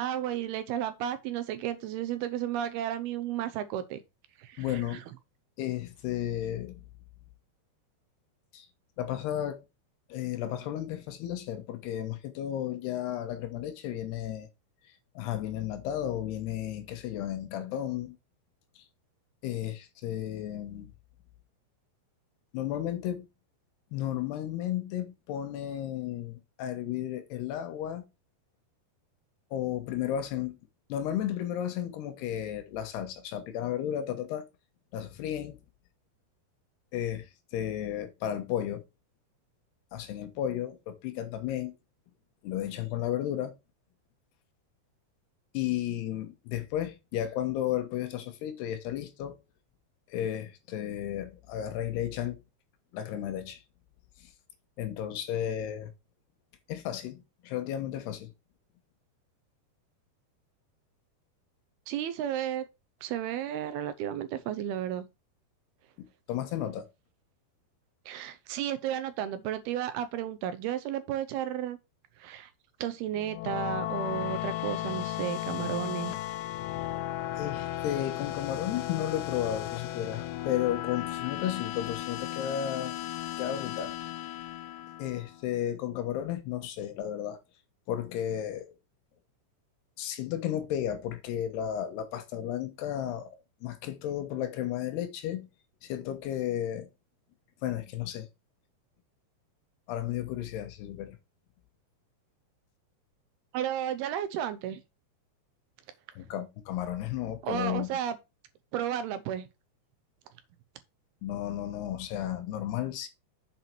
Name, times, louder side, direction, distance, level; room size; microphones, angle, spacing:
voice 1, 0.0-4.0 4.4-5.0 61.9-62.6 63.0-65.1 68.1-71.8 72.2-72.5 72.8-76.2 103.5-104.8 107.4-108.2 108.7-109.5, right 10 dB, 75° right, 2.5 m, -33 dB
voice 2, 4.6-5.0 5.6-6.8 8.5-8.7 9.0-9.6 10.1-14.5 15.1-18.2 18.8-18.9 19.4-20.9 22.5-23.3 23.9-28.0 29.5-30.6 30.9-34.5 34.9-35.6 36.9-38.8 39.9-41.7 42.4-43.5 45.5-49.4 50.1-52.4 52.9-53.6 54.2-54.3 54.8-55.9 56.7-58.3 66.0-66.9 77.4-83.0 83.4-84.0 85.0-87.4 87.9-88.7 90.0-93.4 93.6-95.5 95.8-96.9 97.6-98.3 99.9-101.2 106.2-107.9 111.2-113.1, left 11 dB, 75° left, 3.1 m, -33 dB
sound 1, 73.1-85.5, left 13 dB, 90° left, 3.0 m, -35 dB
7.8 x 5.4 x 4.4 m
omnidirectional pair, 5.0 m